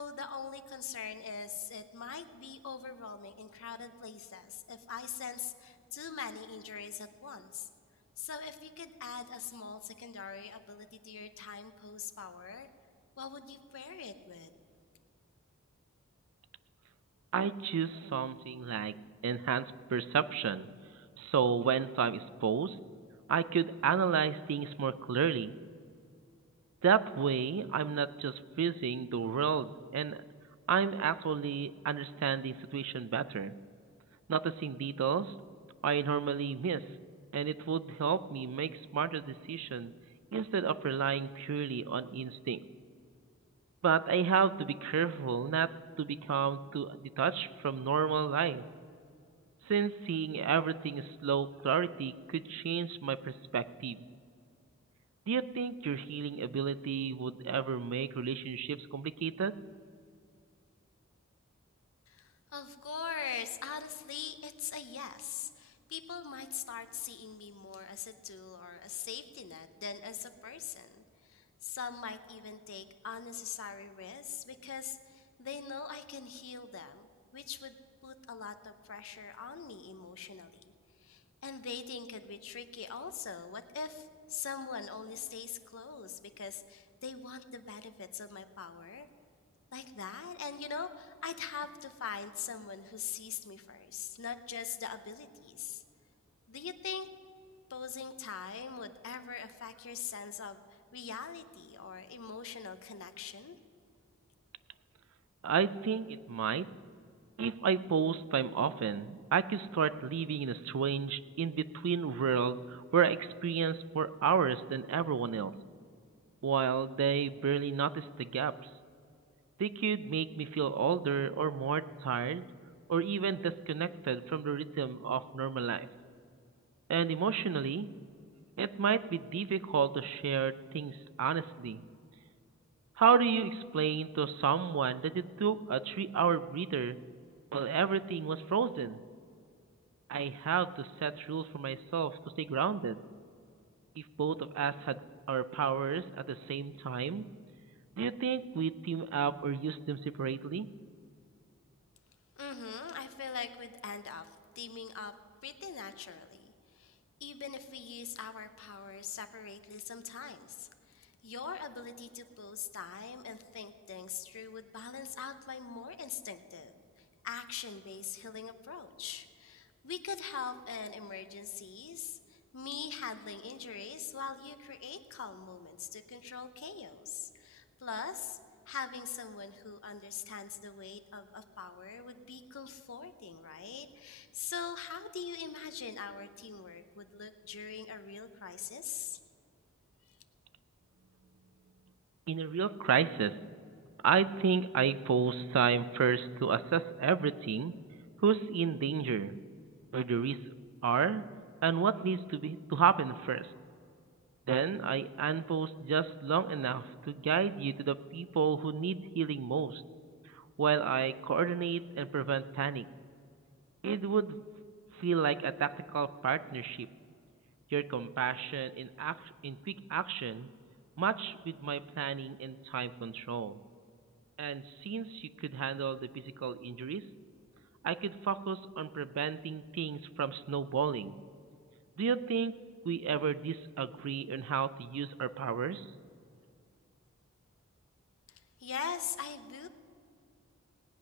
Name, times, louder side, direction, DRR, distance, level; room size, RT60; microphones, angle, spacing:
voice 1, 0.0-7.7 8.2-12.7 13.2-14.5 62.1-77.1 77.3-77.8 78.0-80.7 81.0-89.1 89.7-95.8 96.5-97.1 97.7-103.6 152.4-155.1 155.4-178.4 178.7-189.2 238.3-239.7, left 6 dB, 75° left, 10 dB, 0.7 m, -43 dB
voice 2, 17.3-18.9 19.2-20.7 21.2-22.8 23.3-25.5 26.8-30.2 30.7-33.5 34.3-35.3 35.8-36.8 37.3-39.9 40.3-42.6 43.8-45.7 46.0-48.6 49.7-54.0 55.3-59.6 105.4-106.7 107.4-115.5 116.4-118.7 119.6-122.5 122.9-125.9 126.9-127.9 128.6-131.8 133.0-137.0 137.5-139.0 140.1-143.0 144.0-145.0 145.3-147.3 148.0-150.7 192.3-193.3 194.0-197.7 198.2-199.3 199.9-200.4 200.8-201.2 201.6-203.5 204.5-209.8 210.6-212.9 213.8-214.4 214.9-216.9 217.7-219.2 219.4-220.5 221.0-223.6 224.4-227.0 227.8-231.1 232.0-232.5 232.8-235.8, right 7 dB, 80° right, 16 dB, 0.4 m, -31 dB
18.5 x 8.4 x 6.2 m, 2.3 s
head